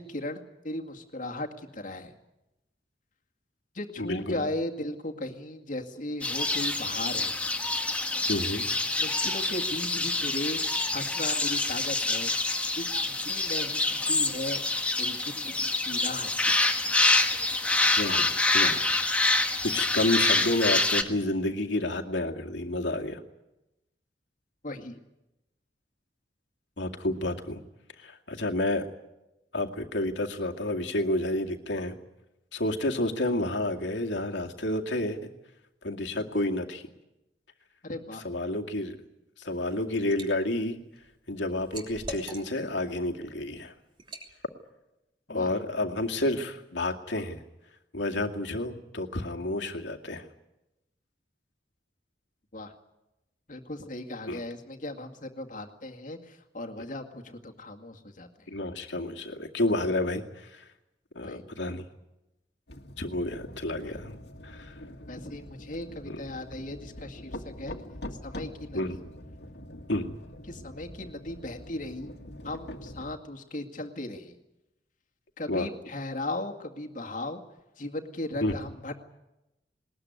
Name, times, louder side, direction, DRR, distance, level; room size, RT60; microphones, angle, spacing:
voice 1, 0.0-2.2 3.7-7.4 9.0-10.6 10.9-12.3 12.8-14.6 15.0-16.5 24.6-25.0 37.8-38.2 45.3-45.5 52.5-52.7 53.5-58.5 61.2-61.5 63.8-64.0 65.1-67.8 68.2-69.0 70.5-72.1 72.4-74.4 75.4-77.4 77.8-79.0, left 1 dB, 45° left, 3 dB, 2.1 m, -37 dB
voice 2, 4.0-4.5 8.3-8.7 18.0-18.2 18.5-18.8 19.6-23.2 26.8-27.6 28.0-28.9 29.5-32.0 32.5-35.2 35.8-36.8 38.2-39.0 39.4-40.8 41.3-43.7 45.3-47.4 47.9-50.2 54.3-54.4 58.5-60.6 61.2-61.9 63.0-64.2 64.4-64.7 66.1-66.2 68.7-69.0 69.9-70.2 75.5-75.7 78.4-78.5, left 1 dB, 85° left, 3 dB, 2.2 m, -30 dB
sound 1, 6.2-21.0, left 2 dB, 5° left, 1.5 m, -26 dB
Liquid, 39.5-40.3 40.7-42.8 43.2-43.4 44.0-44.3, right 1 dB, 25° right, 3.2 m, -42 dB
sound 2, 62.7-73.1, left 1 dB, 65° left, 2.1 m, -44 dB
20.0 x 20.0 x 9.5 m, 0.94 s
head